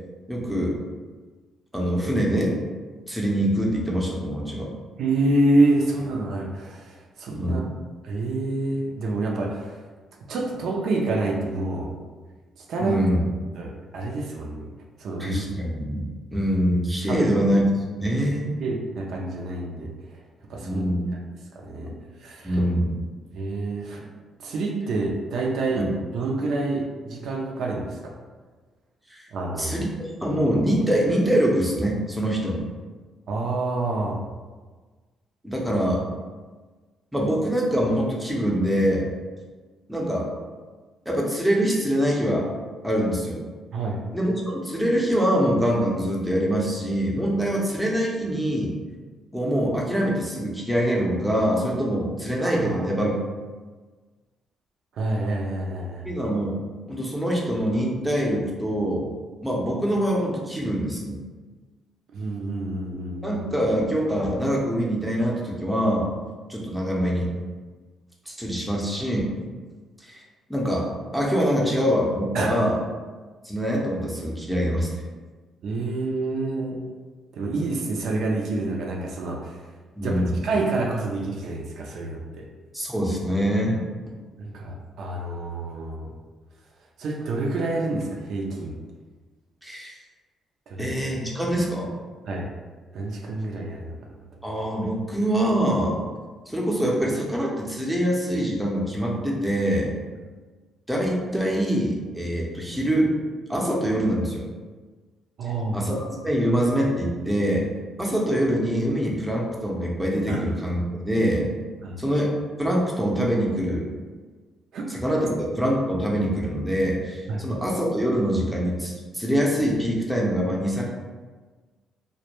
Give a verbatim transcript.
よく、あの、船で釣りに行くって言ってました、友達が。ええ、そんなのある。そんな、うん。ええ、でもやっぱ、ちょっと遠く行かないともう、汚く、うん。あれですもんね。その、確かに。うん、綺麗ではないですよね。綺麗な感じじゃないんで、やっぱそういうのなうん。んですかね。うん。ええ、釣りって大体はい。どのくらい時間かかるんですか？あの、釣りはもう忍耐、忍耐力ですね、その人の。ああ、だから、まあ僕なんかはもう本当気分で、なんか、やっぱ釣れる日釣れない日はあるんですよ。はい。で、もちろん釣れる日はもうガンガンずっとやりますし、問題は釣れない日に、こうもう諦めてすぐ切り上げるのか、それとも釣れないけど粘るのかっはいはいはいはい。ていうのはもう、本当その人の忍耐力と、まあ僕の場合は本当気分ですね。うんうんうんうん。なんか今日から長く海にいたいなって時は、ちょっと長めに釣りしますし、なんか、あ、今日はなんか違うわと思ったら、釣れないと思ったらすぐ切り上げますね。ええ、でもいいですね、それができるのが、なんかその、やっぱうん。近いからこそできるじゃないですか、そういうのって。そうですね。なんか、あのーそれどれくらいやるんですか、平均。どれくらい。えー、時間ですか？はい。何時間ぐらいやるのかなと。ああー、僕は、それこそやっぱり魚って釣れやすい時間が決まってて、だいたい、えっと、昼、朝と夜なんですよ。朝詰め、夕間詰めって言って、朝と夜に海にプランクトンがいっぱい出てくる環境で、そのプランクトンを食べに来る、魚ってことはプランクトンを食べに来るので、はい。その朝と夜の時間につ釣れやすいピークタイムがまあに、さん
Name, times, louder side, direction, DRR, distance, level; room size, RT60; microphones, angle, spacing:
voice 1, 0.3-0.8 1.7-2.6 3.1-4.7 7.3-7.6 12.8-13.2 15.2-16.1 16.3-17.6 18.0-18.5 20.6-21.1 21.7-21.9 22.4-22.9 25.8-25.9 29.1-29.2 29.6-29.9 30.2-32.6 35.4-36.0 37.1-39.1 39.9-40.3 41.1-42.5 42.8-43.4 44.1-48.7 49.3-53.2 56.0-56.6 56.9-59.1 59.4-61.2 63.2-66.1 66.5-67.3 68.3-69.4 70.1-70.2 70.5-70.9 71.1-72.8 73.4-74.9 80.0-80.4 82.7-83.9 89.6-89.9 90.8-91.9 94.4-96.0 96.5-99.9 100.9-103.1 103.5-104.4 105.7-105.9 106.2-107.7 108.0-111.5 112.0-112.3 112.6-113.9 114.9-120.8, equal, 5° right, -3 dB, 0.5 m, -24 dB
voice 2, 5.0-7.6 8.0-9.8 10.3-11.9 12.6-12.9 13.6-14.7 15.0-15.5 17.1-17.5 18.6-19.9 20.5-20.8 21.6-21.9 22.2-22.6 23.3-24.1 24.4-25.9 26.1-28.1 29.3-29.9 30.3-30.4 33.3-34.2 43.7-44.0 52.6-53.0 54.9-56.1 62.1-63.4 72.3-72.5 75.6-76.8 77.3-79.6 80.0-82.5 84.4-86.1 87.0-88.8 90.7-91.0 92.3-92.4 92.9-94.0 105.4-105.9 110.3-110.4 111.8-112.0 114.7-114.9 117.3-117.4, right 2 dB, 70° right, -1 dB, 0.4 m, -27 dB
2.1 x 2.1 x 2.9 m, 1.4 s
cardioid pair, 90°, 0 cm